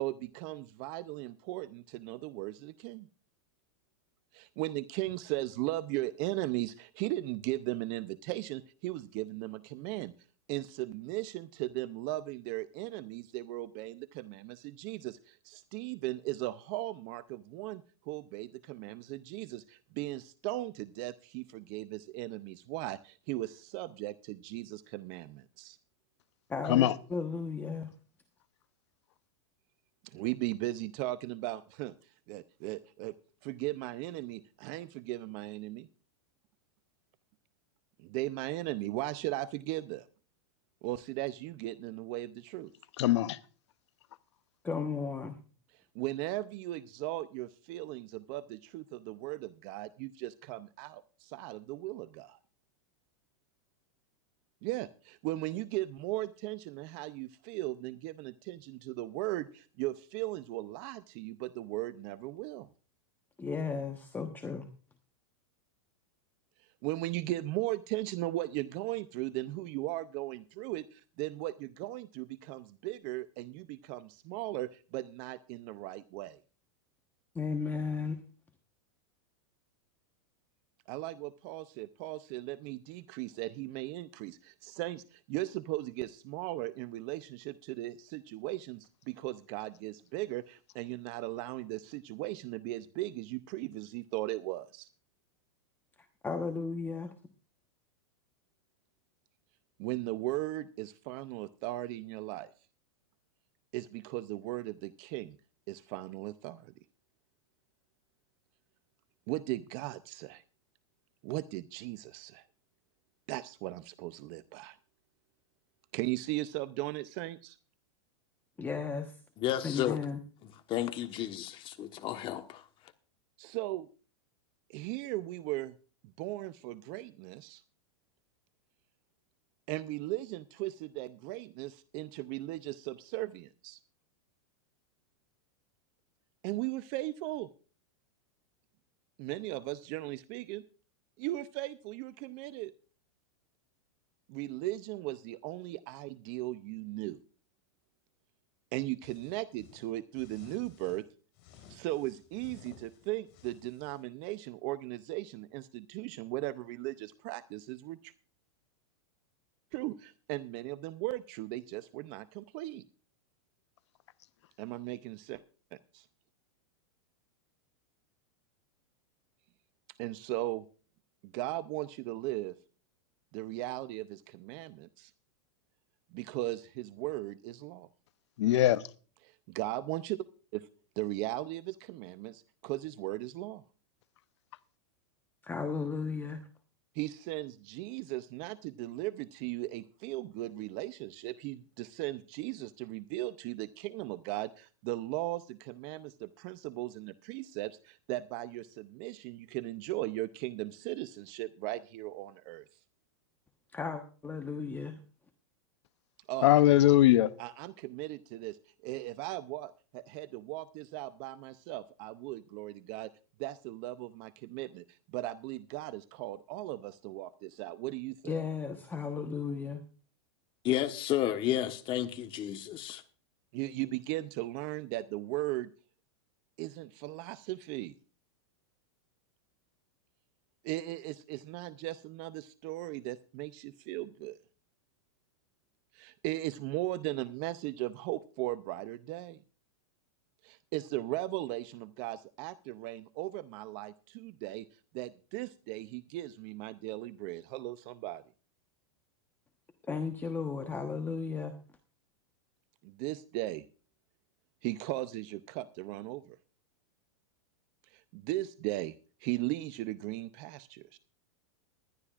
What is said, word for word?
So it becomes vitally important to know the words of the king. When the king says, love your enemies, he didn't give them an invitation. He was giving them a command. In submission to them loving their enemies, they were obeying the commandments of Jesus. Stephen is a hallmark of one who obeyed the commandments of Jesus. Being stoned to death, he forgave his enemies. Why? He was subject to Jesus' commandments. Come on. Hallelujah. We be busy talking about that, that uh, forgive my enemy. I ain't forgiving my enemy. They my enemy. Why should I forgive them? Well, see, that's you getting in the way of the truth. Come on. Come on. Whenever you exalt your feelings above the truth of the word of God, you've just come outside of the will of God. Yeah. When, when you give more attention to how you feel than giving attention to the word, your feelings will lie to you, but the word never will. Yeah, so true. When, when you give more attention to what you're going through than who you are going through it, then what you're going through becomes bigger and you become smaller, but not in the right way. Amen. I like what Paul said. Paul said, let me decrease that he may increase. Saints, you're supposed to get smaller in relationship to the situations because God gets bigger and you're not allowing the situation to be as big as you previously thought it was. Hallelujah. When the word is final authority in your life, it's because the word of the king is final authority. What did God say? What did Jesus say? That's what I'm supposed to live by. Can you see yourself doing it, saints? Yes. Yes, Amen. Sir. Thank you, Jesus, with all help. So here we were born for greatness, and religion twisted that greatness into religious subservience. And we were faithful. Many of us, generally speaking, you were faithful, you were committed. Religion was the only ideal you knew. And you connected to it through the new birth, so it's easy to think the denomination, organization, institution, whatever religious practices were tr- true. And many of them were true, they just were not complete. Am I making sense? And so God wants you to live the reality of his commandments because his word is law. Yeah. God wants you to live the reality of his commandments because his word is law. Hallelujah. He sends Jesus not to deliver to you a feel-good relationship. He sends Jesus to reveal to you the kingdom of God, the laws, the commandments, the principles, and the precepts that by your submission you can enjoy your kingdom citizenship right here on earth. Hallelujah. Oh, Hallelujah. I, I'm committed to this. If I walk, had to walk this out by myself, I would, glory to God. That's the level of my commitment. But I believe God has called all of us to walk this out. What do you think? Yes, hallelujah. Yes, sir. Yes, thank you, Jesus. You, you begin to learn that the word isn't philosophy. It, it, it's, it's not just another story that makes you feel good. It's more than a message of hope for a brighter day. It's the revelation of God's active reign over my life today, that this day he gives me my daily bread. Hello, somebody. Thank you, Lord. Hallelujah. This day he causes your cup to run over. This day he leads you to green pastures.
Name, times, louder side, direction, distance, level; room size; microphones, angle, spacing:
voice 1, 0.0-3.1 4.3-10.1 10.5-25.8 30.0-33.1 33.4-35.9 38.0-40.1 40.8-42.7 45.9-52.4 54.6-62.7 66.8-76.4 80.9-94.9 99.8-102.5 103.7-105.4 105.7-106.7 109.3-110.4 111.2-112.4 113.3-114.8 115.9-117.6 123.4-123.9 124.7-125.7 126.2-127.6 129.7-133.8 136.4-137.5 139.2-140.6 141.2-142.7 144.3-147.2 148.7-151.1 151.7-158.1 159.7-162.8 164.6-165.4 165.7-166.1 170.0-170.6 171.2-172.5 173.3-175.1 176.1-177.9 179.2-180.2 180.5-180.7 181.0-183.6 186.9-202.6 206.3-206.5 207.4-213.1 213.4-218.4 223.5-225.7 226.6-227.9 230.6-234.4 235.9-239.4 240.4-244.7 244.9-248.2 252.8-253.7 254.6-256.4 257.9-261.0, right 17 dB, 45° right, 0.6 m, -37 dB
voice 2, 26.5-27.9 44.6-45.4 63.4-64.7 77.4-78.2 96.2-97.1 118.6-119.1 119.6-120.2 185.4-186.5 203.7-205.0 218.2-219.8 249.8-251.6, left 5 dB, 15° left, 1.1 m, -35 dB
voice 3, 43.0-43.4 178.4-178.8 206.4-207.3, left 14 dB, 70° left, 0.8 m, -21 dB
voice 4, 119.4-120.1 120.4-122.6 220.6-223.0, left 12 dB, 35° left, 1.3 m, -32 dB
sound 1, 149.0-151.0 151.3-154.0, left 6 dB, 55° left, 5.3 m, -56 dB
20.0 x 11.5 x 2.5 m
hypercardioid pair, 130°, 15 cm